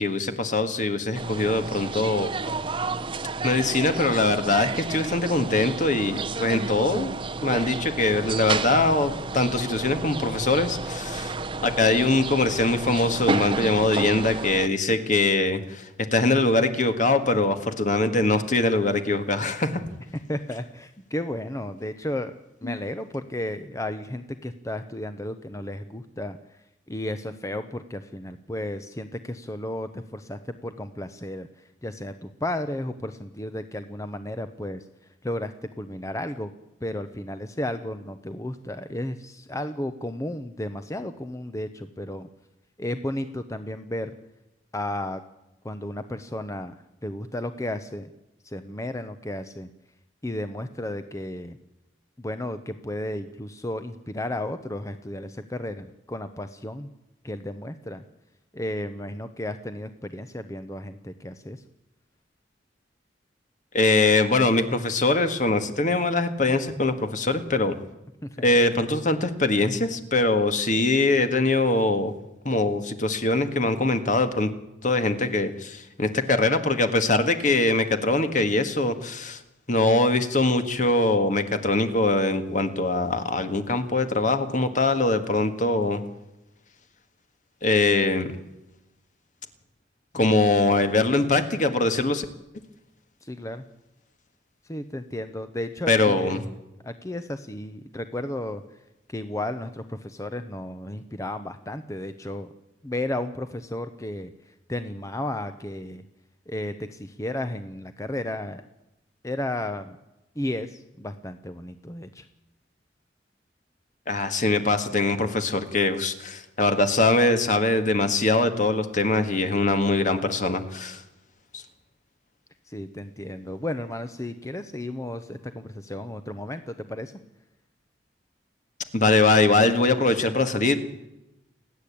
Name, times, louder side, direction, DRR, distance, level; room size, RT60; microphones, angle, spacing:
voice 1, 0.0-2.3 3.4-7.1 7.4-11.3 11.6-19.8 22.6-22.8 63.7-67.7 68.4-72.1 72.5-74.5 74.8-79.4 79.7-86.0 87.6-88.3 90.1-92.3 95.9-96.4 114.1-121.0 121.5-121.6 128.9-130.8, left 2 dB, 45° left, 9 dB, 1.8 m, -22 dB
sound 1, 1.1-14.7, right 3 dB, 30° right, 0.8 m, -31 dB
voice 2, 20.3-22.3 22.6-26.4 26.9-31.5 31.8-34.8 35.2-36.5 36.8-42.3 42.8-44.1 44.7-45.2 45.6-46.7 47.0-48.1 48.4-49.7 50.2-51.6 52.2-56.9 57.2-58.0 58.5-61.6 68.2-68.5 93.2-93.6 94.7-96.5 96.8-98.6 99.1-102.5 102.8-104.3 104.7-106.0 106.5-108.6 109.2-110.0 110.4-112.3 122.7-127.1, left 1 dB, 20° left, 10 dB, 0.9 m, -33 dB
29.5 x 10.5 x 8.5 m, 0.93 s
head